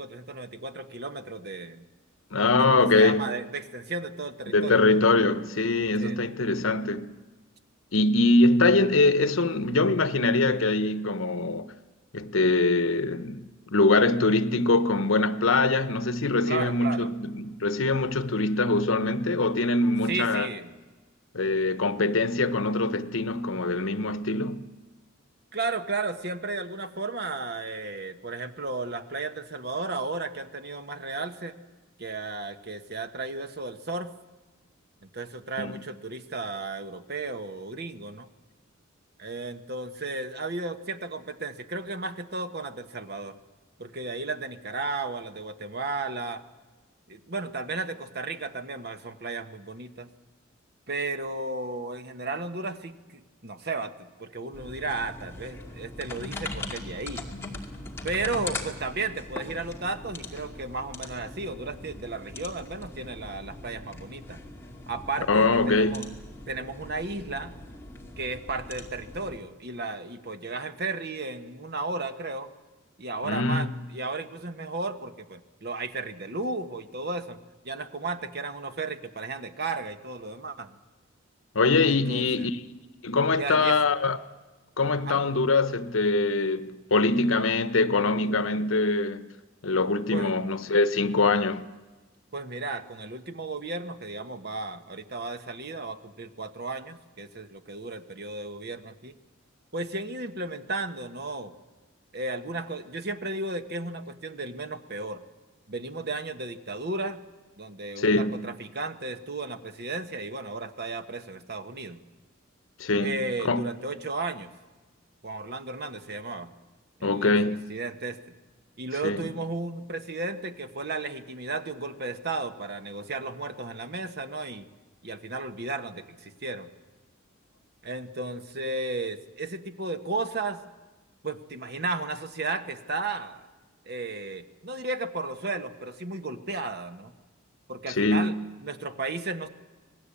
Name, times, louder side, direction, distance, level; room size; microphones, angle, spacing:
voice 1, 0.0-1.8 2.7-4.8 6.0-6.2 16.5-17.1 20.1-20.7 25.5-31.6 32.0-34.1 35.0-38.3 39.2-43.4 43.8-46.4 47.1-50.1 50.9-57.3 58.0-64.4 64.9-66.1 66.5-67.6 68.2-72.5 73.0-80.8 81.9-82.5 83.3-83.8 84.9-85.2 90.1-90.3 92.3-99.1 99.7-101.5 102.1-105.2 105.7-107.2 107.6-112.0 113.0-114.5 115.2-116.5 117.0-118.2 118.8-124.7 125.0-126.7 127.8-130.6 131.2-133.5 133.8-137.1 137.7-138.4 138.6-139.5, right 3 dB, 50° right, 1.3 m, -34 dB
voice 2, 2.3-3.3 4.5-7.1 7.9-11.7 12.1-20.5 21.3-24.7 35.6-35.8 65.3-66.1 73.2-73.7 81.5-82.6 83.0-84.2 84.8-89.3 89.6-91.7 108.0-108.4 112.8-113.2 113.5-113.6 117.0-117.7 119.0-119.2 138.0-138.4, left 3 dB, 80° left, 1.0 m, -23 dB
sound 1, 54.5-69.4, left 2 dB, 10° left, 2.3 m, -40 dB
26.0 x 19.5 x 8.5 m
head